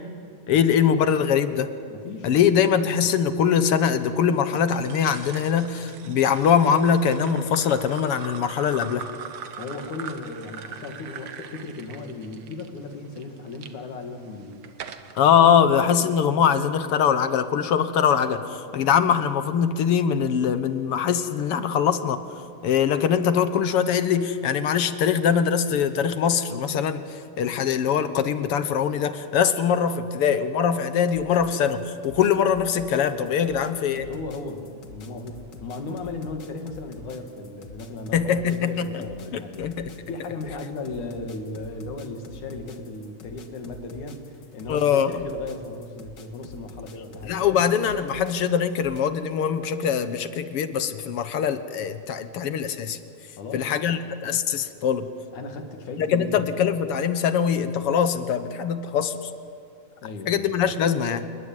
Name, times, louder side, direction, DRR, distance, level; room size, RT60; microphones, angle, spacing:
voice 1, 0.5-1.7 2.2-9.1 15.2-22.2 22.6-34.1 38.1-39.0 39.3-39.9 44.7-45.2 47.3-53.0 53.5-55.1 56.0-59.3 60.3-61.3, left 7 dB, 60° left, 11 dB, 1.7 m, -22 dB
voice 2, 1.9-2.4 9.6-14.6 33.4-33.5 34.1-39.6 40.1-47.6 53.4-53.8 55.3-56.5 60.0-60.5, left 3 dB, 75° left, 5 dB, 3.6 m, -36 dB
sound 1, 4.5-13.7 14.3-15.2, right 7 dB, 55° right, 1.8 m, -41 dB
sound 2, 31.0-49.0, left 4 dB, 45° left, 1.7 m, -46 dB
28.5 x 21.0 x 9.2 m, 2.4 s
omnidirectional pair, 3.5 m